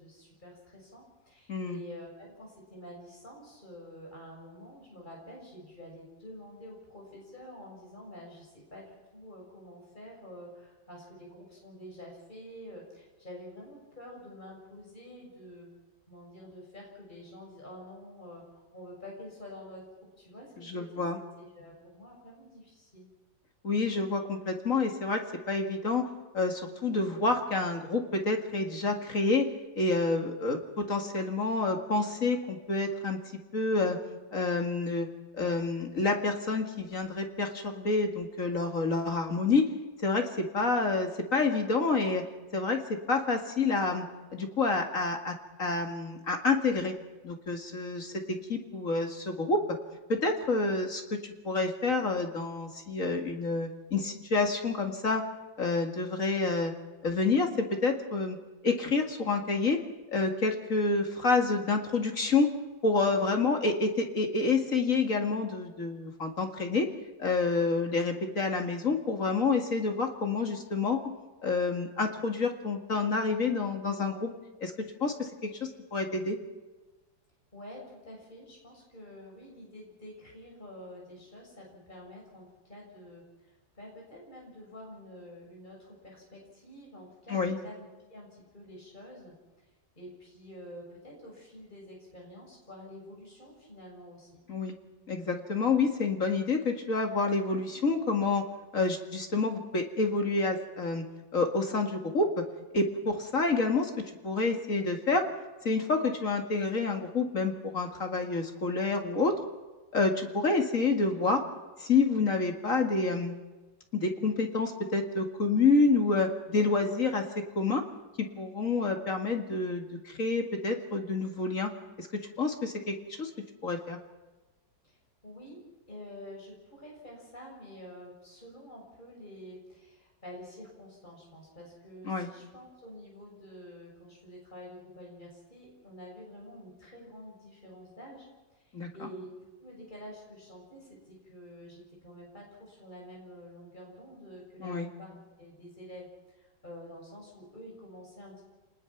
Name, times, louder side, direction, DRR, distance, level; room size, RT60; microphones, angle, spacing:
voice 1, 0.0-15.7 16.1-19.8 20.2-21.0 21.4-23.1 77.5-89.3 90.0-94.4 124.8-125.0 125.2-125.6 125.9-138.3 138.5-139.3 139.6-148.4, left 1 dB, 25° left, -3 dB, 7.1 m, -48 dB
voice 2, 1.5-1.8 20.6-21.2 23.6-26.1 26.3-29.5 29.8-33.2 33.5-34.0 34.3-35.1 35.3-39.7 40.0-42.2 42.5-44.1 44.3-46.9 47.2-49.6 50.1-51.2 51.4-55.2 55.6-56.7 57.0-58.4 58.6-59.8 60.1-62.5 62.8-66.9 67.2-71.1 71.4-74.3 74.6-74.7 75.0-76.4 87.3-87.6 94.5-94.7 95.1-98.4 98.7-101.0 101.3-102.4 102.7-103.9 104.2-105.2 105.6-109.4 109.9-111.4 111.8-113.3 113.9-117.8 118.2-121.7 122.0-123.3 123.6-124.0 132.0-132.3 138.7-139.1 144.6-144.9, left 3 dB, 45° left, 4 dB, 2.3 m, -28 dB
29.5 x 20.0 x 6.0 m, 1.2 s
omnidirectional pair, 2.0 m